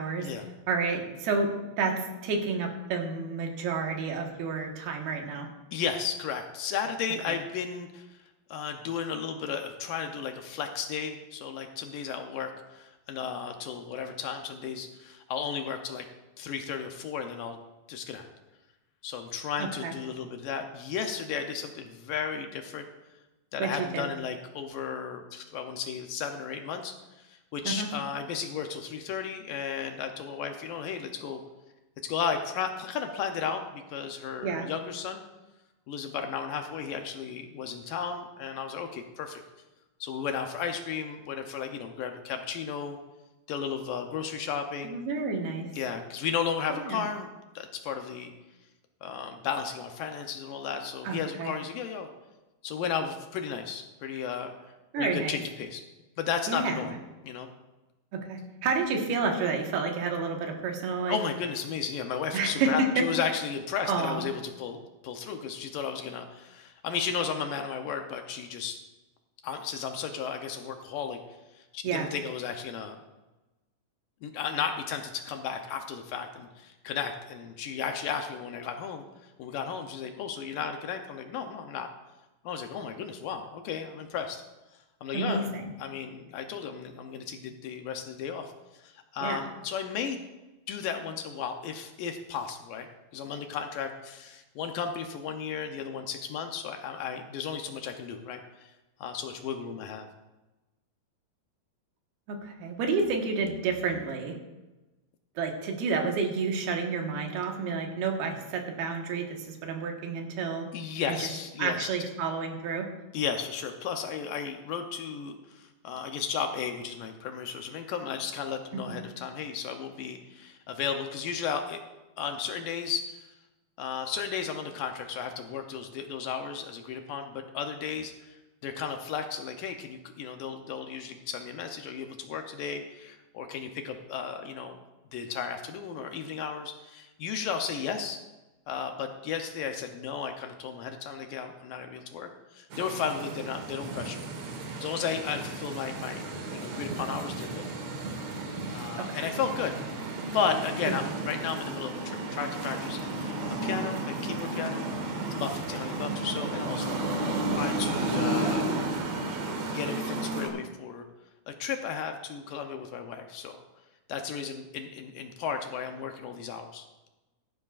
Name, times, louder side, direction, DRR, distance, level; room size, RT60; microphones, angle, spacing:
voice 1, 0.7-5.5 7.3-7.4 19.6-19.9 23.6-24.1 27.6-27.9 34.4-34.7 44.8-45.7 46.7-47.1 51.0-51.5 54.9-55.4 56.5-56.8 58.1-61.2 62.3-63.1 63.9-64.3 71.8-72.1 85.1-85.7 89.2-89.4 102.3-104.4 105.4-110.7 111.1-111.3 111.6-112.9 118.9-119.0 149.0-149.2 150.8-151.0, right 4 dB, 85° right, 2 dB, 3.4 m, -30 dB
voice 2, 5.7-8.2 8.5-16.1 16.4-17.6 17.9-18.3 19.0-22.9 23.5-31.4 32.0-35.2 35.9-39.4 40.0-43.0 43.5-45.0 45.7-47.3 47.6-48.3 49.0-52.1 52.6-54.5 55.0-55.8 56.2-56.9 57.2-57.5 61.1-68.8 69.4-71.2 71.5-73.0 74.2-81.9 82.5-84.4 85.0-90.2 90.7-98.7 99.0-100.1 110.7-111.9 113.1-121.8 122.2-123.2 123.8-128.4 128.6-134.8 135.1-138.2 138.7-144.2 144.8-146.3 146.5-147.7 148.7-149.8 150.3-154.9 155.3-157.3 157.6-158.6 159.6-161.1 161.5-163.6 164.1-166.9, left 7 dB, 75° left, 5 dB, 2.2 m, -34 dB
sound 1, 142.7-160.5, right 2 dB, 55° right, 2.3 m, -33 dB
16.0 x 12.0 x 2.5 m, 1.1 s
omnidirectional pair, 4.4 m